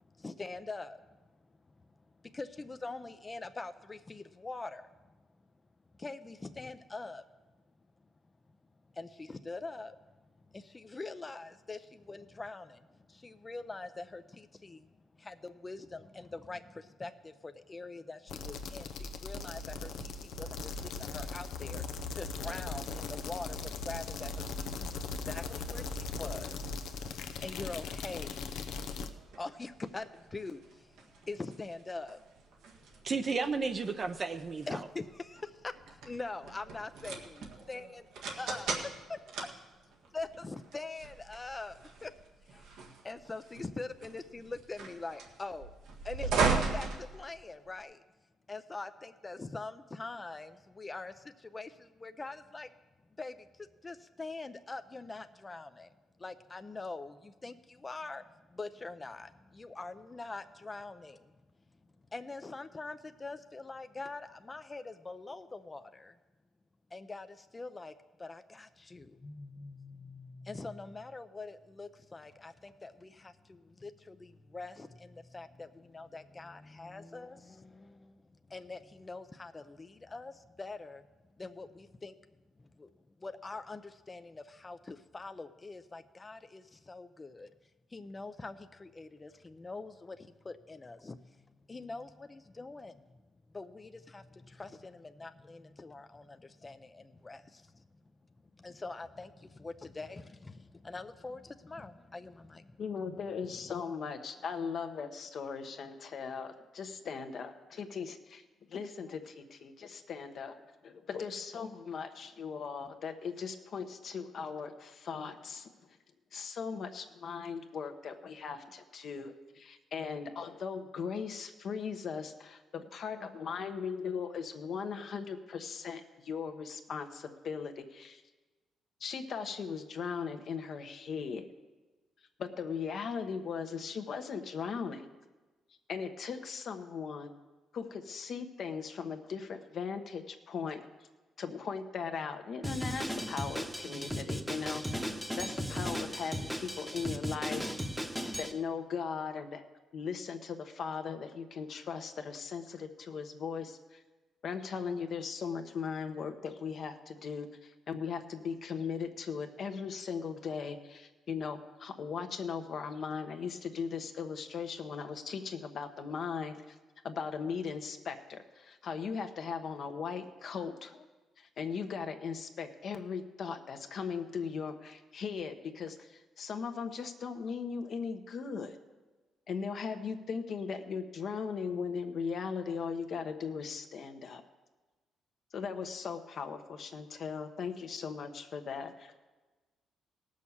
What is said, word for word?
stand up, because she was only in about three feet of water. Kaylee, stand up. And she stood up, and she realized that she wasn't drowning. She realized that her T T had the wisdom and the right perspective for the area that she was in. She realized that her T T wasn't just leaving her out there to drown in the water, but rather that her T T was exactly where she was, and you're okay. All you gotta do is stand up. T T, I'm gonna need you to come save me, though. No, I'm not saving you. Stand up. Stand up. And so she stood up and then she looked at me like, oh, and then she went back to playing, right? And so I think that sometimes we are in situations where God is like, baby, just, just stand up. You're not drowning. Like, I know you think you are, but you're not. You are not drowning. And then sometimes it does feel like, God, my head is below the water. And God is still like, but I got you. And so no matter what it looks like, I think that we have to literally rest in the fact that we know that God has us and that he knows how to lead us better than what we think, what our understanding of how to follow is. Like, God is so good. He knows how he created us. He knows what he put in us. He knows what he's doing. But we just have to trust in him and not lean into our own understanding and rest. And so I thank you for today, and I look forward to tomorrow. I yield my mic. You know, there is so much. I love that story, Chantel. Just stand up. T T, listen to T T. Just stand up. But there's so much, you all, that it just points to our thoughts. So much mind work that we have to do. And although grace frees us, the part of mind renewal is one hundred percent your responsibility. She thought she was drowning in her head, but the reality was that she wasn't drowning. And it took someone who could see things from a different vantage point to point that out. You know, that's the power of community, you know. That's the power of having people in your life that know God and that listen to the Father, that you can trust, that are sensitive to his voice. But I'm telling you, there's so much mind work that we have to do, and we have to be committed to it every single day, you know, watching over our mind. I used to do this illustration when I was teaching about the mind, about a meat inspector, how you have to have on a white coat and you've got to inspect every thought that's coming through your head, because some of them just don't mean you any good. And they'll have you thinking that you're drowning when in reality, all you got to do is stand up. So that was so powerful, Chantel. Thank you so much for that.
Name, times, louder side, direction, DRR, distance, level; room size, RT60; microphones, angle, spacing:
voice 1, 0.0-1.2 1.7-1.8 2.2-4.9 5.9-7.2 8.9-10.0 10.5-27.1 27.4-32.2 34.7-37.8 38.4-38.7 39.1-39.2 40.1-42.1 42.5-45.7 46.0-48.0 48.5-52.7 53.2-55.9 56.2-58.2 58.5-61.4 62.1-66.2 66.9-67.9 68.2-81.1 81.4-82.2 82.6-82.9 83.2-87.5 87.9-93.1 93.5-97.8 98.5-102.8 103.4-103.5, left 3 dB, 25° left, 9 dB, 0.6 m, -44 dB
sound 1, 18.3-29.1, left 4 dB, 85° left, 0.8 m, -39 dB
sound 2, 28.5-47.8, right 4 dB, 85° right, 1.6 m, -38 dB
voice 2, 33.0-34.7, right 4 dB, 40° right, 7 dB, 0.7 m, -32 dB
voice 3, 102.8-108.4 108.7-115.7 116.3-128.2 129.0-131.4 132.4-135.1 135.9-137.3 137.7-140.9 141.4-145.0 145.4-147.8 148.3-149.6 149.9-154.0 154.4-166.7 167.0-171.1 171.4-178.8 179.5-184.4 185.5-189.1, left 6 dB, 60° left, 7 dB, 1.1 m, -38 dB
Drum kit, 142.6-148.5, equal, 5° right, 1.1 m, -36 dB
17.5 x 6.4 x 7.2 m, 1.2 s
cardioid pair, 90°, 0 cm